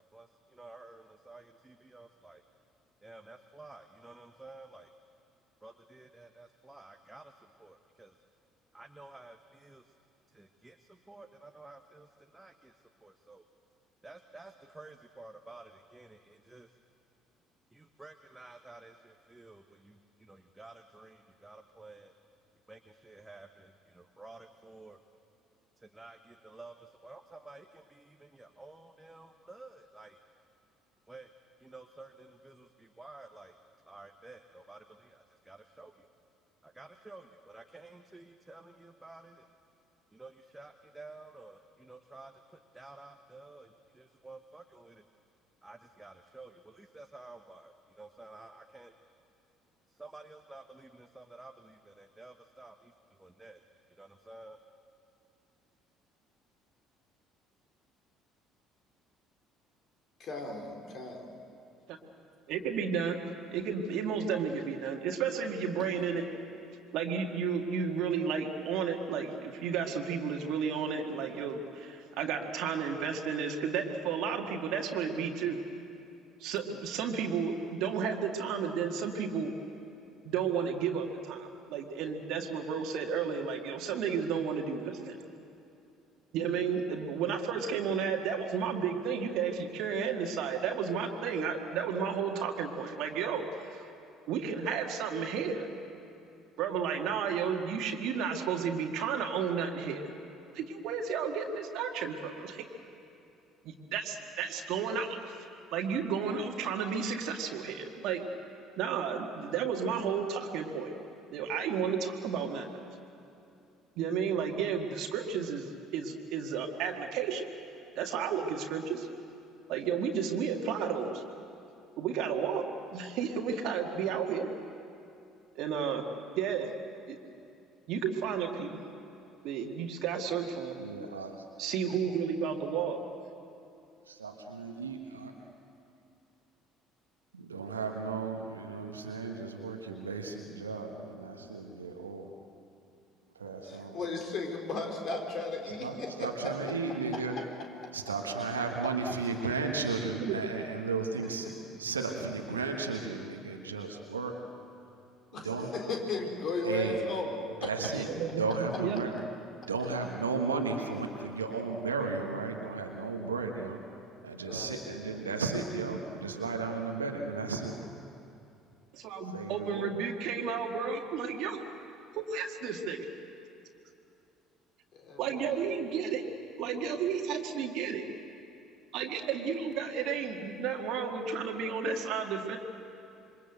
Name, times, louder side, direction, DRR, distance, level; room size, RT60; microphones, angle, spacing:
voice 1, 0.5-2.4 3.0-4.9 5.6-7.3 7.6-8.1 8.7-9.8 10.3-10.8 11.1-12.1 12.3-12.7 13.0-13.4 14.0-16.7 17.7-22.1 22.7-25.0 25.9-26.7 27.0-30.2 31.1-31.3 31.6-33.5 33.9-35.9 36.6-39.4 40.1-42.3 42.7-43.7 43.9-44.9 45.6-48.9 50.0-52.9 53.2-53.6 54.0-54.6, right 2 dB, 15° right, 5 dB, 1.3 m, -52 dB
voice 2, 60.2-61.3 66.1-66.3 143.6-146.3 151.4-151.5 155.3-157.4 164.5-164.8 174.9-175.6, left 3 dB, 45° left, 2 dB, 4.2 m, -36 dB
voice 3, 62.5-66.3 66.9-75.6 76.4-79.5 80.3-85.2 86.3-93.8 94.3-95.7 96.6-100.0 100.5-102.7 103.6-105.2 105.7-108.2 108.8-110.9 111.3-112.8 114.0-117.5 118.0-119.1 119.7-121.2 122.0-124.5 125.6-126.0 126.4-126.7 127.1-127.2 127.9-128.8 129.4-130.8 131.6-133.0 150.2-150.4 157.9-158.4 158.8-159.0 168.9-171.6 172.2-173.1 175.2-176.2 176.6-178.0 178.9-182.6, right 6 dB, 60° right, 2 dB, 2.0 m, -32 dB
voice 4, 130.8-131.5 134.1-135.3 137.3-142.3 143.3-144.0 145.7-147.4 147.9-151.5 151.8-154.4 155.3-155.7 156.2-156.3 156.6-157.1 157.6-159.3 159.7-163.8 164.2-167.8 169.2-170.0, right 4 dB, 85° right, 4 dB, 1.3 m, -34 dB
27.0 x 24.0 x 8.0 m, 2.7 s
figure-of-eight pair, 55°, 0 cm